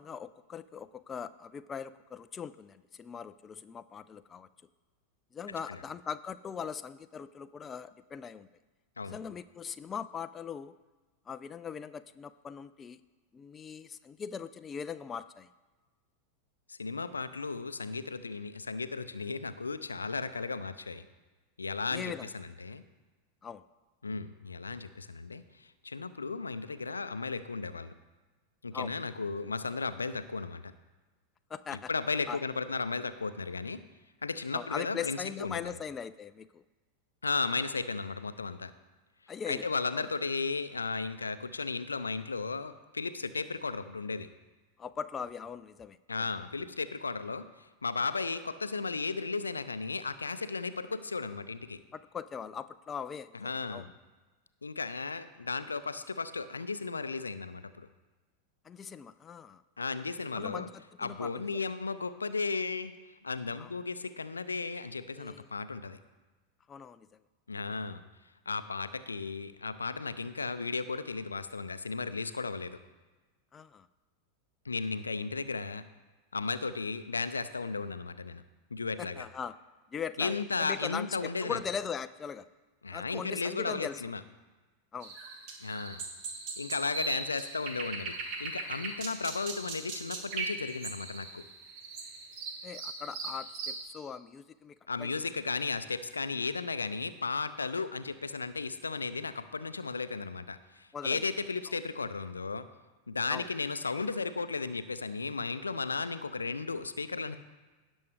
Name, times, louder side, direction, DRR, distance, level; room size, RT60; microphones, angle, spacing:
voice 1, 0.0-4.5 5.3-8.5 9.0-10.7 11.3-13.0 13.3-15.5 21.9-22.3 23.4-23.6 28.7-28.9 31.5-31.9 32.3-32.4 34.5-36.6 39.3-39.7 39.9-40.1 44.8-46.3 51.9-53.9 58.6-59.6 60.4-61.4 63.6-63.7 65.1-65.5 66.7-67.1 73.5-73.9 79.0-79.5 79.9-82.5 82.9-84.0 84.9-85.1 92.6-95.1 100.9-101.2 103.3-103.5, left 7 dB, 20° left, 13 dB, 0.3 m, -40 dB
voice 2, 16.7-21.0 21.6-22.8 24.0-25.4 25.8-27.9 28.6-30.6 31.9-33.8 34.2-35.7 37.2-38.7 39.5-44.3 46.1-47.4 47.8-51.8 53.4-53.9 54.6-57.9 59.8-60.7 61.0-62.9 63.2-66.0 67.5-68.0 68.5-72.8 74.7-75.8 76.3-78.4 78.7-79.3 80.2-81.6 82.8-84.2 85.6-86.0 86.6-88.1 88.4-91.4 94.9-102.7 103.1-107.4, left 4 dB, 75° left, 13 dB, 0.5 m, -35 dB
sound 1, 85.0-93.8, right 4 dB, 45° right, 1.5 m, -39 dB
17.0 x 6.2 x 3.3 m, 1.2 s
figure-of-eight pair, 90°, 0 cm